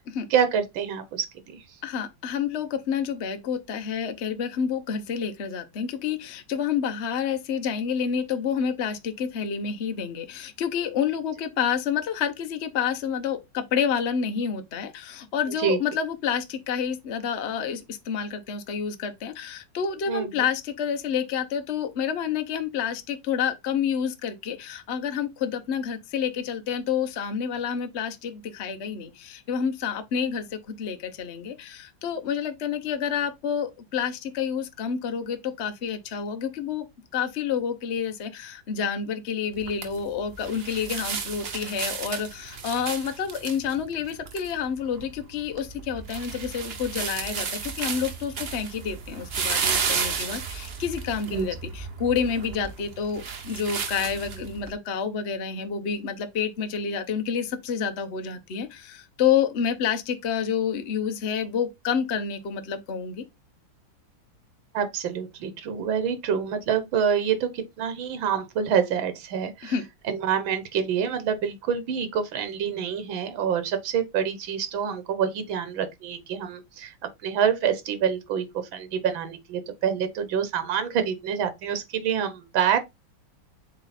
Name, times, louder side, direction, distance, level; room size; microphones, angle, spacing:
voice 1, 0.3-1.6 15.6-15.8 20.1-20.5 51.3-51.5 64.7-69.7 70.0-82.8, right 8 dB, 85° right, 1.8 m, -27 dB
voice 2, 1.8-36.8 37.1-63.2 69.6-69.8, left 7 dB, 50° left, 0.8 m, -29 dB
sound 1, 39.5-54.7, right 5 dB, 45° right, 0.9 m, -33 dB
7.5 x 3.3 x 4.1 m
omnidirectional pair, 2.1 m